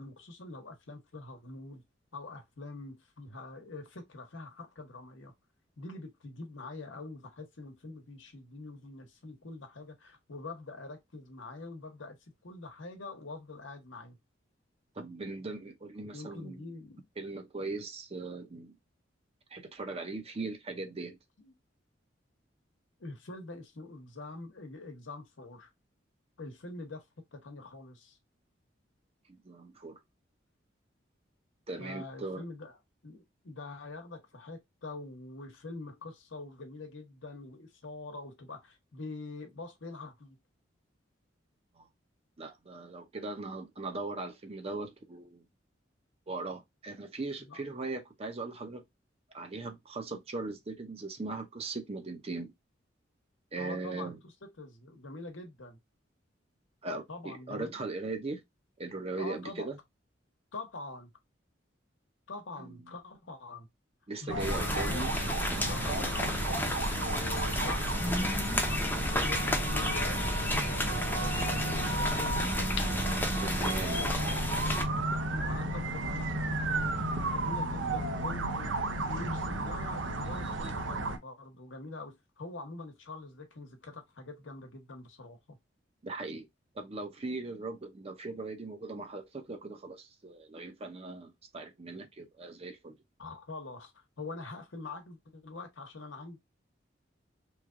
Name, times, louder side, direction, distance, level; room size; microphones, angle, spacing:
voice 1, 0.0-1.8 2.1-5.3 5.8-12.2 12.4-14.2 16.1-17.1 21.4-21.5 23.0-25.7 26.4-27.0 27.3-28.2 31.8-32.7 33.0-40.4 47.4-47.6 53.6-55.8 57.1-57.8 59.2-59.7 60.5-61.1 62.3-63.7 64.2-65.0 65.7-72.5 73.5-78.8 79.1-85.6 93.2-96.4, left 3 dB, 85° left, 1.0 m, -44 dB
voice 2, 15.0-16.6 17.2-18.8 19.5-21.2 29.4-30.0 31.7-32.4 41.8-41.9 42.4-45.5 46.3-48.8 49.3-52.5 53.5-54.2 56.8-58.4 58.8-59.8 62.6-62.9 64.1-65.1 73.4-74.0 80.6-80.7 86.0-86.5 86.7-93.0, right 3 dB, 35° right, 0.6 m, -39 dB
sound 1, 64.3-81.2, right 2 dB, 85° right, 0.7 m, -33 dB
sound 2, 64.4-74.8, left 1 dB, 10° left, 0.6 m, -32 dB
sound 3, 72.6-73.9 74.4-74.5, left 7 dB, 65° left, 0.5 m, -43 dB
3.1 x 2.3 x 3.7 m
head